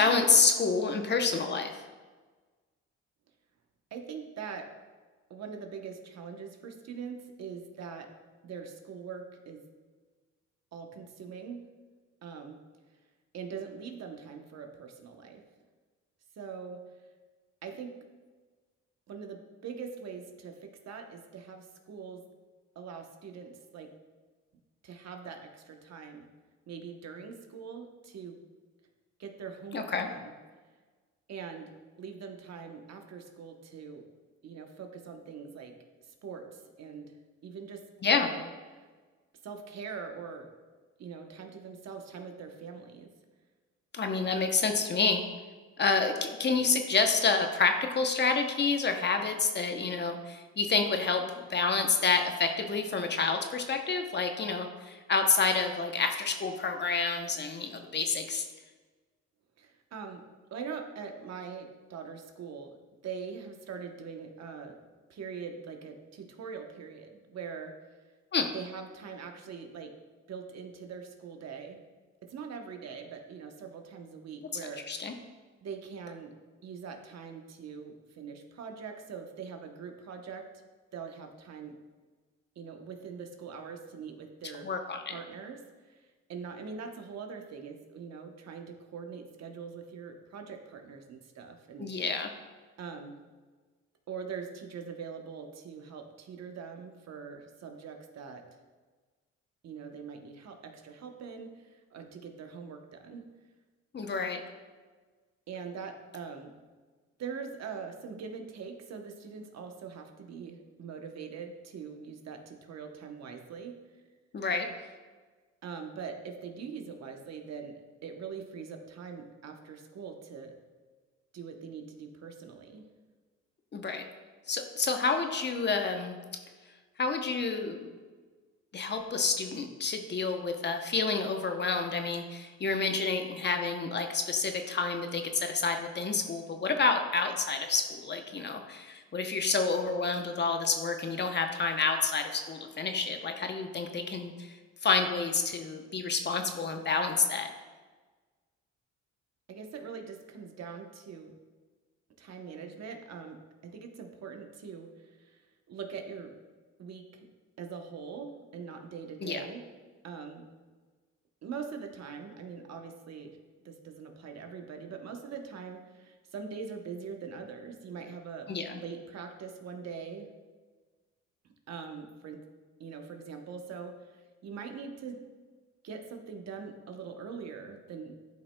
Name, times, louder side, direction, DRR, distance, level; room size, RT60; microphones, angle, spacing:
voice 1, 0.0-1.8 29.7-30.1 38.0-38.3 43.9-45.2 45.8-58.4 68.3-68.5 74.9-75.1 84.6-85.1 91.8-92.3 103.9-104.4 114.3-114.7 123.7-124.0 124.5-126.2 127.0-127.9 128.7-144.5 144.8-147.5 159.2-159.4 168.5-168.8, left 4 dB, 35° left, 5 dB, 0.7 m, -28 dB
voice 2, 3.9-4.7 5.3-8.1 8.4-9.6 10.7-11.6 12.2-12.6 13.3-15.4 16.4-16.8 17.6-17.9 19.1-22.2 22.7-23.9 24.8-26.3 26.7-28.4 29.2-30.3 31.3-34.0 34.4-35.7 36.0-37.1 37.4-37.8 38.1-38.5 39.4-40.5 41.0-43.1 59.6-60.2 60.5-62.8 63.0-64.8 65.1-67.7 68.5-69.9 70.3-71.8 72.2-74.9 75.6-76.3 76.6-80.5 80.9-81.8 82.6-84.7 85.1-86.0 86.3-91.9 92.8-93.2 94.1-98.5 99.6-103.2 105.5-106.5 107.2-113.8 115.6-120.6 121.3-122.8 149.5-151.3 152.2-155.4 155.7-156.3 156.8-157.3 157.6-159.6 160.0-160.5 161.4-163.4 163.6-170.3 171.7-172.4 172.8-175.2 175.8-178.2, right 6 dB, 60° right, 4 dB, 0.9 m, -42 dB
12.0 x 5.2 x 2.2 m, 1.4 s
cardioid pair, 90°, 30 cm